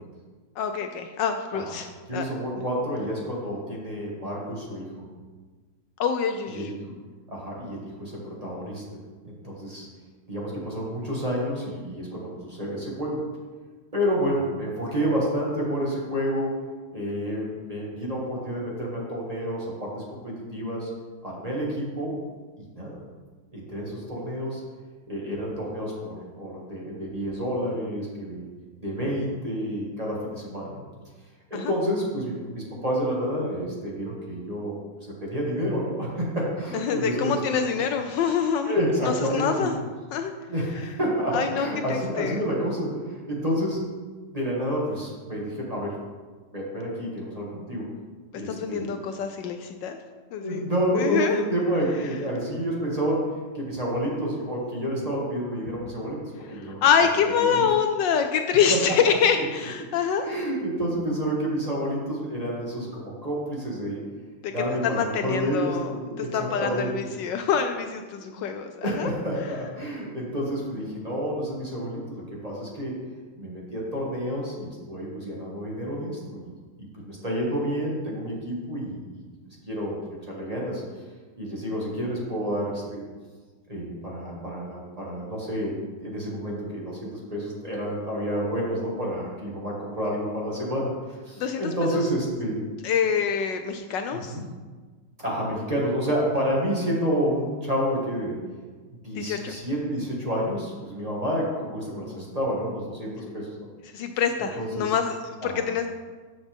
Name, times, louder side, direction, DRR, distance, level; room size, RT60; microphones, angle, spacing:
voice 1, 0.6-2.3 6.0-6.7 31.5-31.7 36.7-38.7 39.0-39.8 40.1-40.3 40.7-40.9 41.3-42.4 48.4-50.0 50.3-50.7 50.9-51.4 56.6-60.3 64.4-64.5 64.8-69.1 91.4-92.0 92.8-94.4 99.1-99.5 103.9-105.9, left 7 dB, 75° left, 7 dB, 1.2 m, -26 dB
voice 2, 2.1-5.0 6.5-6.9 7.3-9.0 9.2-9.9 10.3-13.2 13.9-16.5 16.9-20.9 21.2-22.1 22.6-23.0 23.5-24.6 25.1-28.5 28.8-30.8 31.5-34.7 35.2-37.5 38.6-39.7 40.5-43.8 44.3-46.0 46.5-47.9 48.3-48.9 50.4-53.2 53.5-56.8 57.4-57.5 58.7-58.8 59.4-59.5 60.2-64.0 64.5-66.9 68.4-68.5 68.8-73.0 73.4-79.2 79.5-80.0 80.3-80.8 81.4-83.0 83.7-87.0 87.3-92.6 94.1-94.4 95.2-98.4 98.9-103.5 104.4-104.9 105.4-105.6, equal, 20° right, -4 dB, 2.1 m, -29 dB
13.0 x 6.5 x 3.6 m, 1.4 s
omnidirectional pair, 2.1 m